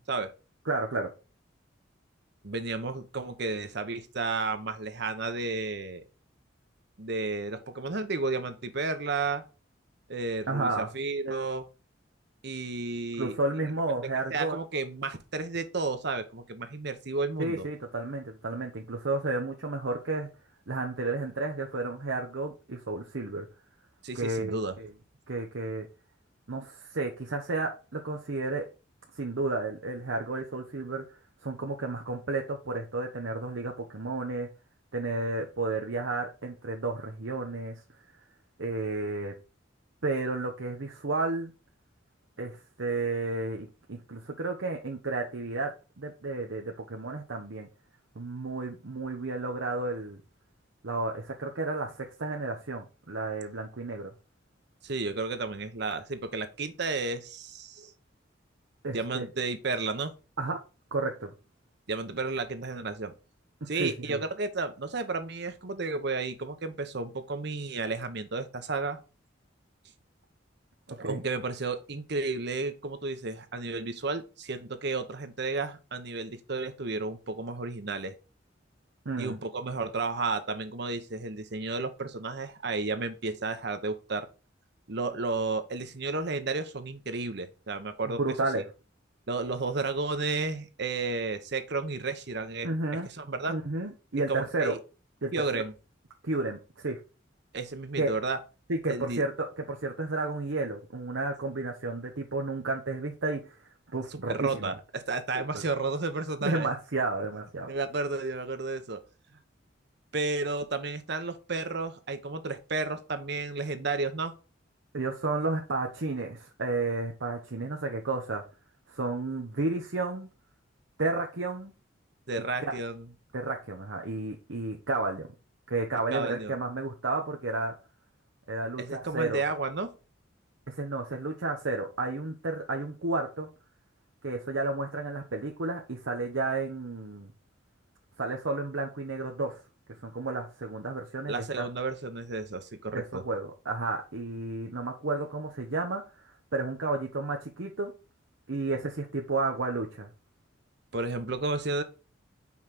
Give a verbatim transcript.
¿sabes? Claro, claro. Veníamos como que de esa vista más lejana de, de los Pokémon antiguos, Diamante y Perla, eh, Rubí y Ajá. Zafiro, y, Incluso el y de mismo repente que sea como Hearthstone. que más tres de todo, ¿sabes? Como que más inmersivo el Sí, sí, mundo. totalmente, totalmente. Incluso se ve mucho mejor que las anteriores entregas que fueron Heart Gold y Soul Silver. Sí, sí, sin Que, duda. que, que, no sé, quizás sea, lo considere sin duda, el, el Heart Gold y Soul Silver son como que más completos por esto de tener dos ligas Pokémones, tener, poder viajar entre dos regiones. eh, pero lo que es visual. Este, incluso creo que en creatividad de, de, de, de Pokémones también. Muy, muy bien logrado el. La, esa creo que era la sexta generación, la de blanco y negro. Sí, yo creo que también es la... Sí, porque la quinta es Este, Diamante y Perla, ¿no? ajá, correcto. Diamante y Perla es la quinta generación. Sí, Sí, sí, y yo sí. creo que, ta- no sé, para mí es como te digo, pues ahí como que empezó un poco mi alejamiento de esta saga. Ok. Aunque me pareció increíble, como tú dices, a nivel visual, siento que otras entregas a nivel de historia estuvieron un poco más originales y un Mm, poco mejor trabajadas. También, como dices, el diseño de los personajes, ahí ya me empieza a dejar de gustar. Lo, lo, el diseño de los legendarios son increíbles. O sea, me acuerdo que eso sí. brutales. Lo- los dos dragones, eh, Zekrom y Reshiram, es, es que Ujú, son, ¿verdad? ujú. Y Y el como, tercero, ey, y el tercero, Kyogre, Kyurem, sí. ese mismito, Que, ¿verdad? sí, que El, por di- cierto, que por cierto es Dragon Hielo, una combinación de tipo nunca antes vista y puf, Súper rotísima. rota. Está, está Súper. demasiado roto ese personaje. Demasiado, Yo me demasiado. acuerdo, yo me acuerdo de eso. Pero también están los perros. Hay como tres perros también legendarios, ¿no? Ellos son los espadachines. eh, espadachines no sé qué cosa. Son Virizion, Terrakion De y Ka- Rakion Terrakion, ajá, y, y Cavalion. Que y Cavalion era el que Cavalion. más me gustaba porque era, era Ese lucha es como el de acero. agua, ¿no? Ese no, ese es lucha acero. Hay un, ter- hay un cuarto que eso ya lo muestran en las películas y sale ya en... Sale solo en blanco y negro dos que son como las segundas versiones de La esta, segunda versión es de eso, sí, de esos correcto. juegos. Ajá, y no me acuerdo cómo se llama, pero es un caballito más chiquito y ese sí es tipo agua lucha. Por ejemplo, como decía,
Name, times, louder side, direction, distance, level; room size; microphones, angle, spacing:
voice 1, 0.7-1.1 10.5-10.9 13.2-14.6 17.4-20.3 20.7-23.5 24.1-24.9 25.3-25.9 26.5-28.7 29.1-34.5 34.9-37.8 38.6-39.3 40.0-41.5 42.4-47.7 48.1-50.2 50.8-54.1 58.8-59.2 60.4-60.6 60.9-61.3 63.7-64.2 71.0-71.2 79.0-79.4 88.0-88.6 92.6-93.1 93.5-94.8 95.2-95.6 96.2-97.0 98.0-98.1 98.7-104.7 105.3-105.4 106.4-107.7 114.9-118.4 118.9-120.3 121.0-121.7 122.6-122.7 123.3-125.3 125.7-127.7 128.5-129.4 130.7-133.5 134.2-137.3 138.2-139.6 140.0-141.6 142.9-146.0 146.5-147.9 148.5-150.1, right 3 dB, 85° right, 0.9 m, -32 dB
voice 2, 2.4-6.0 7.0-9.4 10.1-11.7 12.4-13.4 14.3-17.7 24.0-24.8 54.8-57.9 58.9-60.1 61.9-63.1 63.7-69.0 71.0-78.1 79.2-84.3 84.9-88.2 89.3-92.7 93.0-93.6 94.3-94.8 95.3-95.7 97.5-98.4 98.9-99.2 104.1-106.7 107.7-109.0 110.1-114.3 122.3-123.1 126.1-126.5 128.8-129.9 141.3-143.2 150.9-151.8, right 3 dB, 60° right, 1.0 m, -32 dB
5.6 x 4.8 x 4.2 m
head